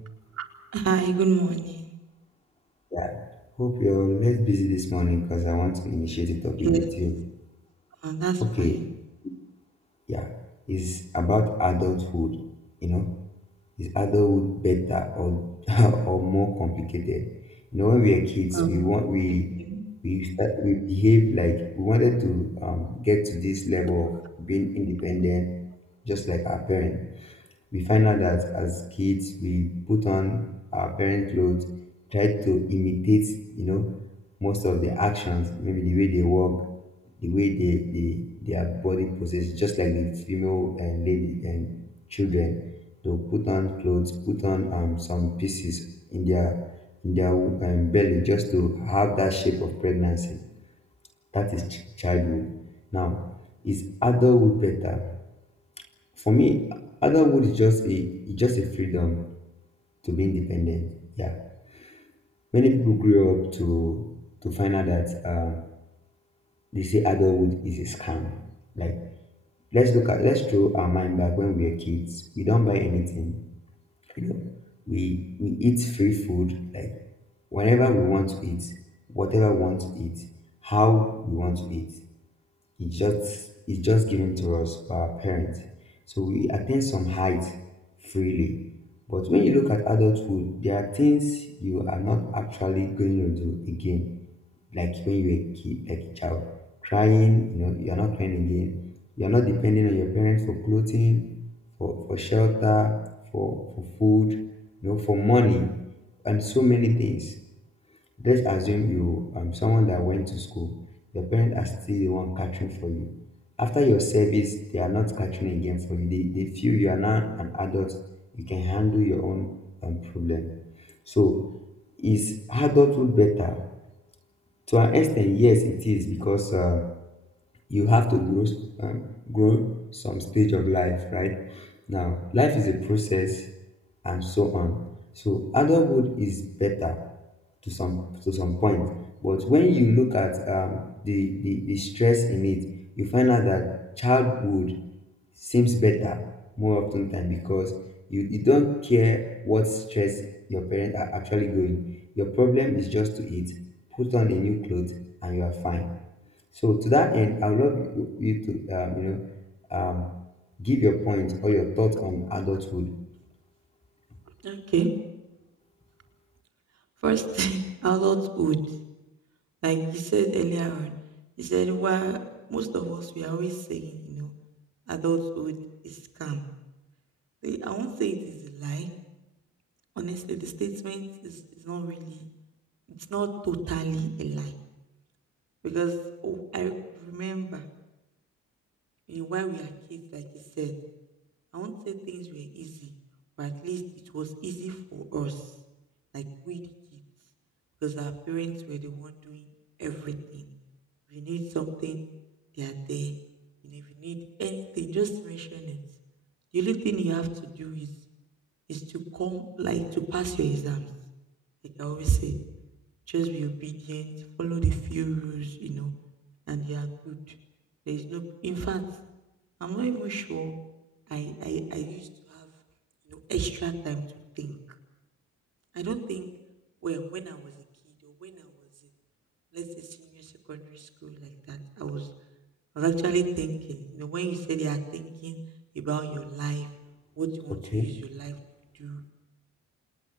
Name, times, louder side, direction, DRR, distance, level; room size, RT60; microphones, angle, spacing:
voice 1, 0.7-2.0 6.6-6.9 8.0-8.9 18.5-18.7 19.6-19.8 164.4-164.9 167.0-168.6 169.6-170.9 171.4-172.2 172.5-174.3 174.9-175.6 175.8-176.4 177.4-178.9 180.0-182.3 183.1-184.5 185.6-187.6 189.1-190.2 190.6-190.7 191.5-192.9 193.4-193.8 194.1-195.4 196.1-196.6 196.9-197.0 197.8-199.5 199.8-200.5 201.1-202.0 202.6-203.1 203.6-205.8 206.5-207.3 207.6-207.9 208.7-208.8 209.1-210.9 211.8-212.4 213.1-214.1 214.4-215.9 216.5-217.2 217.9-218.8 219.6-220.5 221.1-222.5 223.1-224.0 224.4-224.6 225.7-226.3 226.8-227.5 228.0-228.4 229.5-229.7 230.0-232.1 232.7-235.4 235.7-236.7 237.2-238.3 238.8-239.0, right 5 dB, 55° right, 4 dB, 4.2 m, -30 dB
voice 2, 3.6-6.7 7.0-7.1 8.4-8.8 10.1-10.3 10.7-12.4 12.8-13.1 13.8-17.3 17.7-19.5 20.0-24.1 24.4-25.5 26.1-27.4 27.7-30.4 30.7-31.6 32.1-33.9 34.4-36.6 37.2-41.7 42.1-42.6 43.0-45.8 46.1-46.6 47.0-50.4 51.3-52.5 52.9-53.2 53.6-55.1 56.3-56.6 57.0-59.2 60.0-60.9 61.2-61.4 61.7-62.0 62.5-64.1 64.4-65.6 66.7-68.4 68.8-69.0 69.7-73.4 74.2-74.4 74.9-76.9 77.5-78.7 79.1-80.1 80.6-81.9 82.8-85.5 86.2-87.5 88.0-88.6 89.1-94.1 94.7-96.4 96.8-98.7 99.2-101.3 101.8-103.0 103.3-104.4 104.8-105.7 106.2-107.3 108.2-110.8 111.1-113.1 113.6-118.0 118.3-119.5 119.8-120.5 121.1-121.4 122.0-123.6 124.7-126.8 127.7-133.5 134.0-134.8 135.2-137.0 137.6-138.9 139.2-142.6 143.0-143.7 144.0-144.7 145.4-146.2 146.6-147.7 148.1-150.2 150.5-151.8 152.2-153.5 153.9-154.9 155.2-155.9 156.6-159.2 159.7-160.1 160.6-162.9 237.7-237.9, left 2 dB, 20° left, 4 dB, 3.8 m, -24 dB
28.0 x 19.5 x 7.8 m, 0.97 s
cardioid pair, 90°, 30 cm